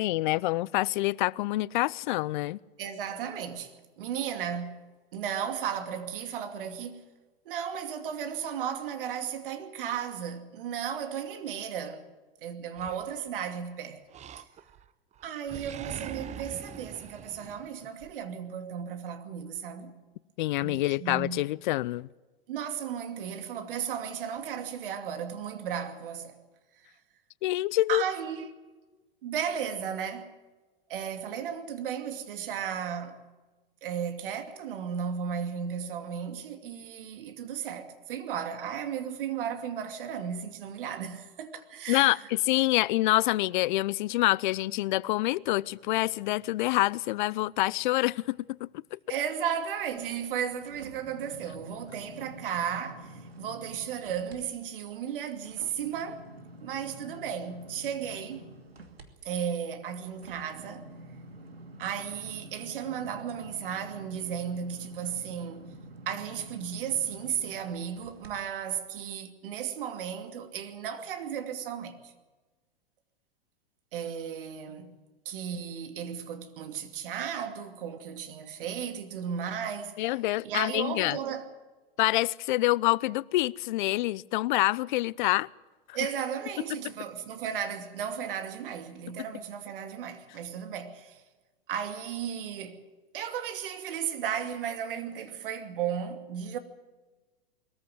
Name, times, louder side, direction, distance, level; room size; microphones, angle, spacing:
voice 1, 0.0-2.6 20.4-22.1 27.4-28.0 41.9-49.0 80.0-81.2 82.0-85.5 85.9-86.0, left 18 dB, 55° left, 0.6 m, -27 dB
voice 2, 2.8-4.9 5.1-7.1 7.4-12.1 12.4-14.0 14.3-14.4 15.2-19.9 20.6-21.4 22.5-26.4 27.9-28.5 29.2-30.3 30.9-33.2 33.8-42.2 49.1-56.3 56.6-58.4 59.2-60.9 61.8-65.7 66.1-72.1 73.9-74.9 75.2-80.1 80.4-81.5 85.9-91.2 91.7-92.8 93.1-96.6, right 8 dB, 65° right, 2.6 m, -35 dB
Animal, 12.8-13.6 14.1-14.9 15.2-18.1, right 9 dB, 25° right, 0.9 m, -43 dB
sound 1, 49.8-54.4 54.8-68.3 68.8-68.9, right 1 dB, 85° right, 2.6 m, -48 dB
21.5 x 14.5 x 9.3 m
hypercardioid pair, 100°, 30 cm